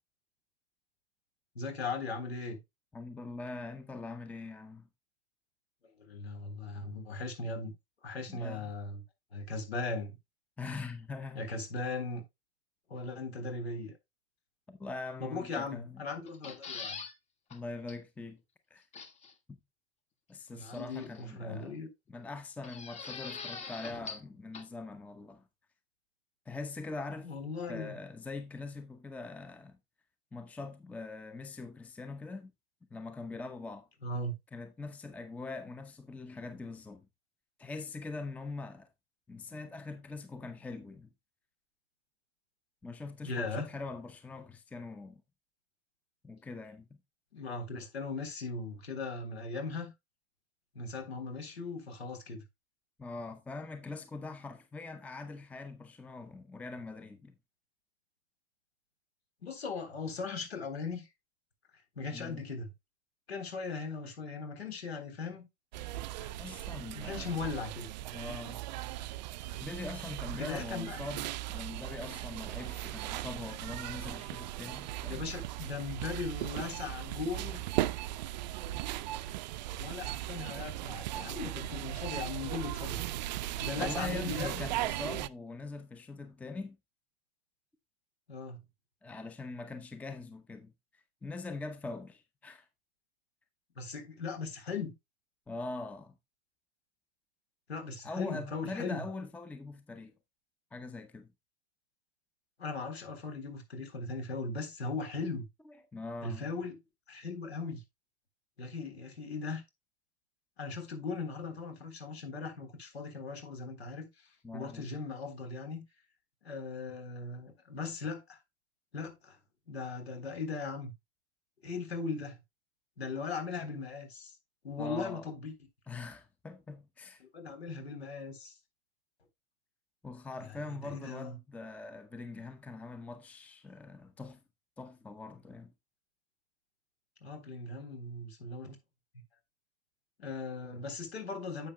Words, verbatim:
ازيك يا علي عامل ايه؟ الحمد لله. انت اللي عامل ايه يا عم؟ الحمد لله والله يا عم وحشني يا ابني وحشني لا. يا يا كسبان يا كسبان ولا انت داري بيا. والله يا عم مبروك وانت يا عم كمان. انا عندي روح رياضية يا عم. الله يبارك فيك. بس انا الصراحة عندي روح كان رياضية. من أحسن الماتشات اللي اتفرجت عليها من زمن والله. تحس كده عارف، والله آه، زي الكلاسيكو كده، آه، ماتشات آه، ميسي وكريستيانو كده لما كانوا بيلعبوا بعض. اه كانت نفس الأجواء ونفس كل الحاجات دي بالظبط. تحس كده إن هما من ساعة آخر كلاسيكو كان حلو يعني. ما شفتش ماتشات ياه. حلوة لبرشلونة وكريستيانو وكده يعني. مع كريستيانو وميسي وكده من ايامها، من ساعة ما هم مشيوا فخلاص كده. اه فاهم، الكلاسيكو ده حرفيا أعاد الحياة لبرشلونة وريال مدريد يعني. بص هو هو الصراحة الشوط الاولاني ما كانش قد مم. كده. كان شوية هنا وشوية هنا، ما كانش يعني فاهم. ما كانش أصلا مولع كده. اه بيلي أصلا كان في بيلعب الاخر وهو كان بقى مصاب، ومبابي أصلا ما لعبش، كان مصاب هو كمان ونزل الشوط التاني. يا باشا ده مبابي لسع جون ولا احسنها يا عم فاضي يا عم دول فاضي. ده لسع والله يا جون ابني بجد. كان مصاب ونزل في الشوط التاني اه علشان ما كانش جاهز وكده. نزل جاب فاول. بس لا بس حلو. اه لا بس أو حلو فاول بالتالي ده حلو. أول فاول يجيبه في تاريخه، حاجة زي كده. انا ما اعرفش اول فاول يجيبه في التاريخ ولا تاني فاول، بس هو حلو. اه الفاول حلو قوي. يا اخي يا اخي ايه ده. انا شفت الجون النهارده، أنا طبعا ما اتفرجتش على الماتش امبارح، ما كنتش فاضي، كان ورايا شغل زي ما انت عارف. ورحت ما الجيم افضل يعني. آه بس لا لا ده ده ده ايه ده يا عم. ايه الفاول ده. ده اللي ولا عاملها بالمقاس والله ما اه تطبيق. الواد عاملها بالمقاس. وحرفيا ده ده ايه برضه ده. الواد آه، بيلينجهام كان عامل ماتش آه، تحفة، تحفة برضه يعني. اه بلينجهام بسم الله ما شاء الله. آه بس ستيل برضه زي ما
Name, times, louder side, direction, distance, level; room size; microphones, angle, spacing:
voice 1, 1.6-2.6 6.0-7.7 8.0-9.0 9.3-10.2 11.4-12.2 12.9-13.9 15.2-17.0 20.5-21.9 27.2-28.0 34.0-34.4 43.2-43.7 47.3-49.9 50.8-52.4 59.4-61.1 61.7-62.7 63.3-65.5 66.2-66.4 66.9-67.9 70.3-71.1 75.1-77.6 79.8-83.0 83.6-84.6 88.3-88.6 93.8-94.9 97.7-99.0 102.6-105.5 106.2-106.8 107.1-107.8 108.6-109.6 110.6-114.1 114.5-115.8 116.4-118.4 118.9-119.4 119.7-120.9 121.6-122.4 123.0-124.3 124.6-125.5 127.2-128.6 130.5-131.3 137.2-138.8 140.2-141.7, left 4 dB, 70° left, 3.6 m, -38 dB
voice 2, 2.9-4.9 8.3-8.7 10.6-11.4 14.7-16.0 17.5-18.4 18.7-18.8 19.5-19.6 20.3-21.8 22.1-25.4 26.5-27.3 27.7-29.8 30.3-32.5 32.9-33.9 34.5-37.1 37.6-38.9 39.3-41.1 42.8-45.2 46.2-47.0 53.0-57.3 62.1-62.5 66.4-67.4 68.1-68.7 69.6-75.2 83.8-86.8 89.0-92.7 95.5-96.1 98.0-100.1 100.7-101.3 105.7-106.5 114.4-114.9 124.8-125.2 125.9-127.2 130.0-134.4 134.8-135.7, left 3 dB, 5° left, 0.6 m, -42 dB
sound 1, 16.3-17.1 17.5-17.6 17.9-18.0 18.9-19.3 20.6-21.2 22.6-24.3 24.5-24.6, left 5 dB, 20° left, 1.5 m, -43 dB
sound 2, 65.7-85.3, right 15 dB, 45° right, 0.5 m, -38 dB
10.0 x 7.9 x 2.2 m
figure-of-eight pair, 100°, 33 cm